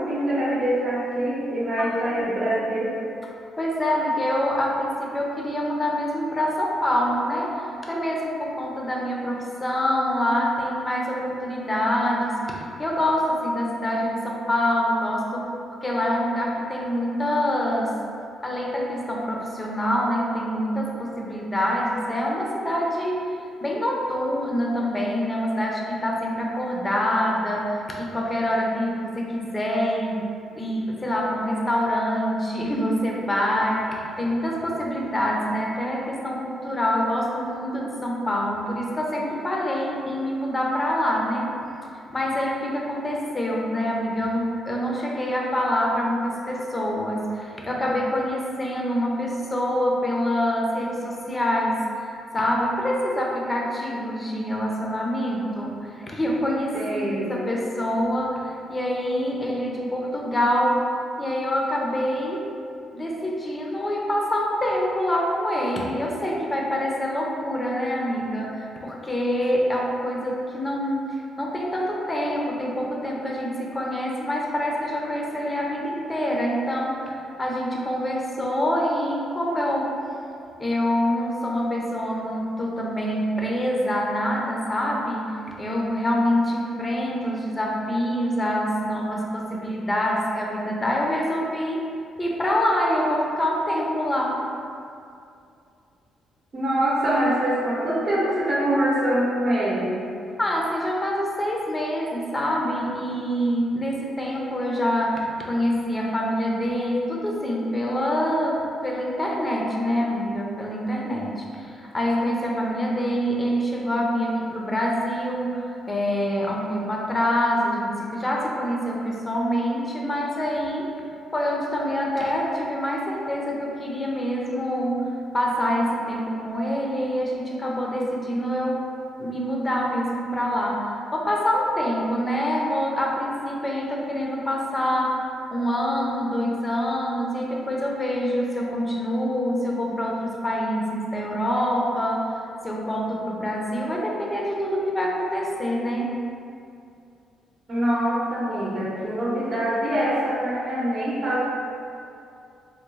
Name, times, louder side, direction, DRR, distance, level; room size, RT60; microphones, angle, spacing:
voice 1, 0.0-2.9 56.7-57.4 96.5-99.9 147.7-151.5, right 1 dB, 45° right, -8 dB, 0.8 m, -24 dB
voice 2, 1.8-2.2 3.6-15.5 15.8-18.0 18.4-41.5 41.8-60.9 61.2-62.5 62.9-80.0 80.6-91.8 92.2-94.4 100.4-120.9 121.3-128.9 129.2-135.2 135.5-142.3 142.6-146.2, equal, 20° left, -2 dB, 0.6 m, -26 dB
3.6 x 2.1 x 3.1 m, 2.5 s
cardioid pair, 90°, 0 cm